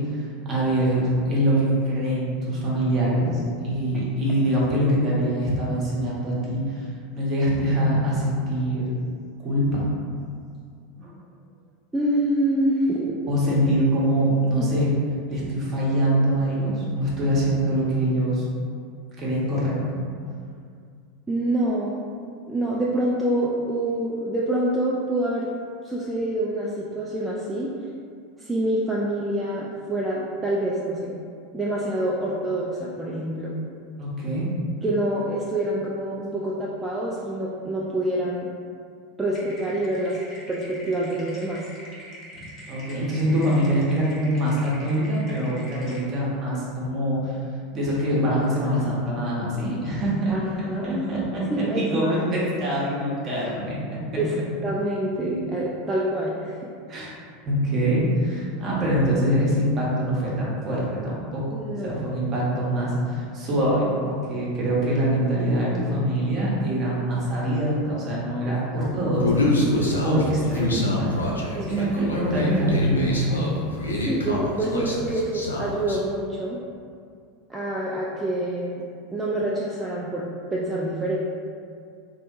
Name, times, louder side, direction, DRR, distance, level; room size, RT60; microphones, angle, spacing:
voice 1, 0.0-6.8 7.1-8.8 9.4-9.8 11.0-11.1 13.3-14.9 15.3-18.4 19.2-20.0 34.0-34.4 42.3-47.3 47.7-54.0 56.9-57.1 57.4-61.4 61.8-71.1 71.7-73.5, right 1 dB, 35° right, -6 dB, 0.8 m, -24 dB
voice 2, 11.9-13.2 14.6-14.7 21.3-22.1 22.5-25.5 25.8-27.7 28.4-31.1 31.5-33.5 34.8-38.5 39.2-40.2 40.5-41.7 50.3-51.1 51.5-52.2 54.2-54.4 54.6-56.6 61.5-62.1 71.5-71.9 74.0-76.6 77.5-78.8 79.1-81.2, right 1 dB, 15° right, -6 dB, 0.3 m, -26 dB
sound 1, 39.3-46.0, equal, 40° left, 0.6 m, -44 dB
Human voice, 69.2-76.0, left 1 dB, 80° left, 0.4 m, -26 dB
2.7 x 2.1 x 2.6 m, 2.3 s
figure-of-eight pair, 85°, 0 cm